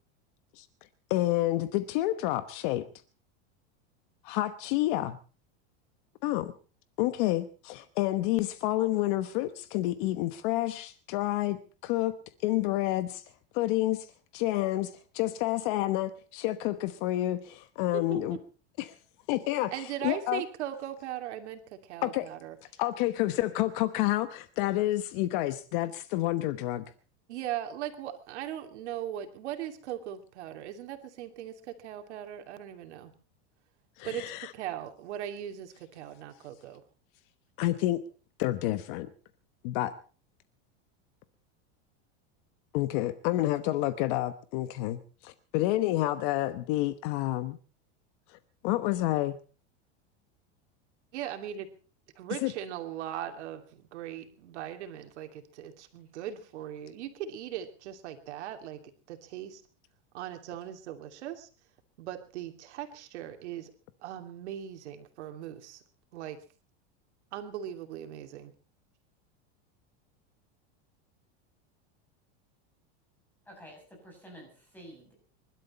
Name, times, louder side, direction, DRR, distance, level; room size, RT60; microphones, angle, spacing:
voice 1, 1.1-2.9 4.2-5.2 6.2-6.5 7.0-12.2 12.4-13.2 13.5-14.1 14.3-18.4 18.8-18.9 19.3-19.7 20.0-20.4 22.0-22.3 22.8-26.8 34.0-34.5 37.6-38.0 38.4-39.1 39.6-39.9 42.7-47.6 48.6-49.4 52.4-52.5, left 16 dB, 45° left, 13 dB, 1.1 m, -29 dB
voice 2, 17.9-18.4 19.7-22.8 27.3-33.1 34.0-36.8 51.1-51.7 52.1-58.8 59.1-59.6 60.1-61.5 62.0-63.7 64.0-65.8 66.1-66.4 67.3-68.5, right 11 dB, 90° right, 6 dB, 2.8 m, -39 dB
voice 3, 73.4-75.1, equal, 5° left, 0 dB, 7.9 m, -50 dB
26.0 x 12.5 x 4.3 m, 0.39 s
supercardioid pair, 170°, 33 cm